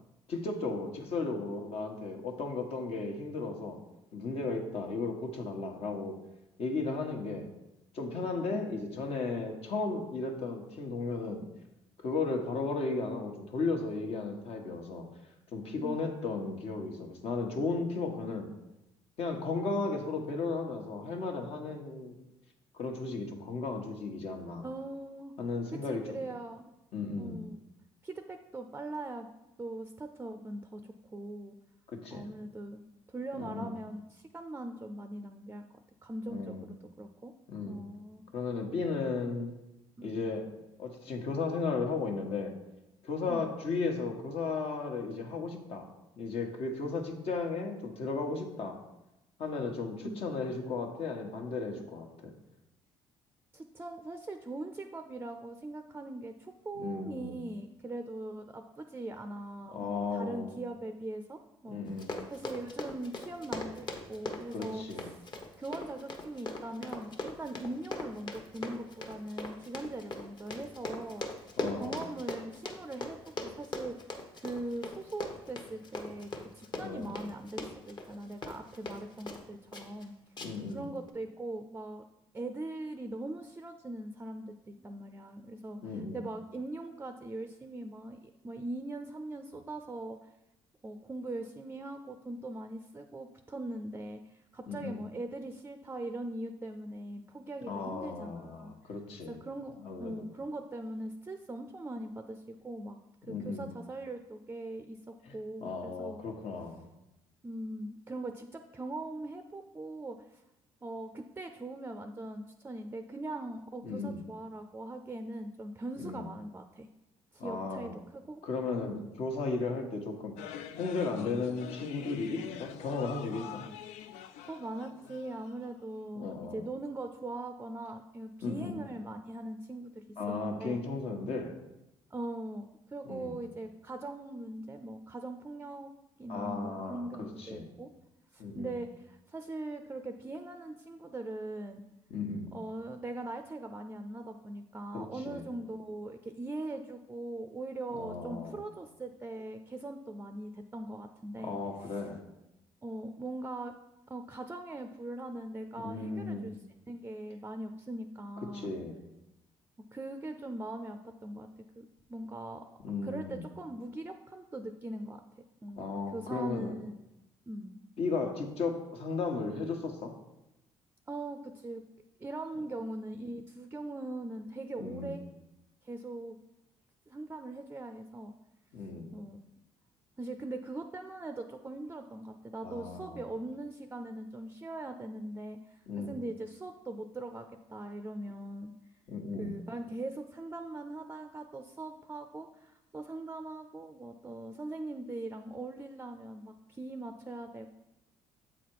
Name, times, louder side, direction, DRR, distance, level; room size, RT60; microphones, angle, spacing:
voice 1, 0.3-3.8 4.1-6.2 6.6-7.5 7.9-11.5 12.0-15.1 15.5-18.5 19.2-22.2 22.7-24.7 25.4-26.0 26.9-27.4 31.9-32.3 33.4-33.8 36.3-36.7 37.5-37.9 38.3-39.5 40.0-42.5 43.0-45.9 46.2-48.8 49.4-52.3 56.8-57.4 59.7-60.6 61.7-62.1 64.5-65.0 71.6-72.0 76.7-77.1 80.4-80.9 85.8-86.2 94.7-95.0 97.7-99.4 99.8-100.1 103.3-103.7 105.3-105.4 105.6-106.8 113.8-114.2 116.0-116.3 117.4-117.9 118.4-120.4 120.8-123.7 126.1-126.6 128.4-128.8 130.2-131.5 133.1-133.4 136.3-137.6 138.4-138.8 142.1-142.5 144.9-145.4 147.9-148.6 151.4-152.2 155.8-156.5 158.5-159.0 162.8-163.5 165.8-166.8 168.0-170.1 174.8-175.2 178.7-179.1 182.6-183.2 185.9-186.1 189.1-189.5, left 4 dB, 65° left, 3 dB, 1.3 m, -35 dB
voice 2, 24.6-25.3 25.7-26.8 27.2-27.6 28.0-29.3 29.6-31.6 32.1-35.6 36.0-37.3 37.6-38.2 40.0-40.2 43.3-43.4 50.1-50.2 53.5-61.8 62.3-65.2 65.6-71.3 71.7-74.1 74.4-80.1 80.7-82.0 82.3-90.3 90.8-98.7 99.3-106.2 107.4-110.4 110.8-116.9 117.3-117.9 118.2-118.4 124.5-130.8 132.1-135.9 136.2-137.9 138.3-141.8 142.5-151.6 151.8-152.0 152.8-153.7 154.1-156.6 156.9-158.7 159.9-161.5 161.8-162.7 163.0-165.2 165.6-166.9 167.5-167.8 171.1-171.8 172.2-175.2 175.8-176.4 177.1-178.3 179.1-179.4 180.2-188.7 189.4-197.7, right 2 dB, 20° right, 7 dB, 0.5 m, -41 dB
Run, 61.9-79.4 79.7-80.0 80.4-80.7 81.1-81.2, left 2 dB, 40° left, 1.1 m, -40 dB
Quddam Msarref Rhythm+San'a, 120.4-125.8, left 9 dB, 85° left, 0.4 m, -45 dB
7.6 x 4.1 x 4.6 m, 0.91 s
supercardioid pair, 85°, 11 cm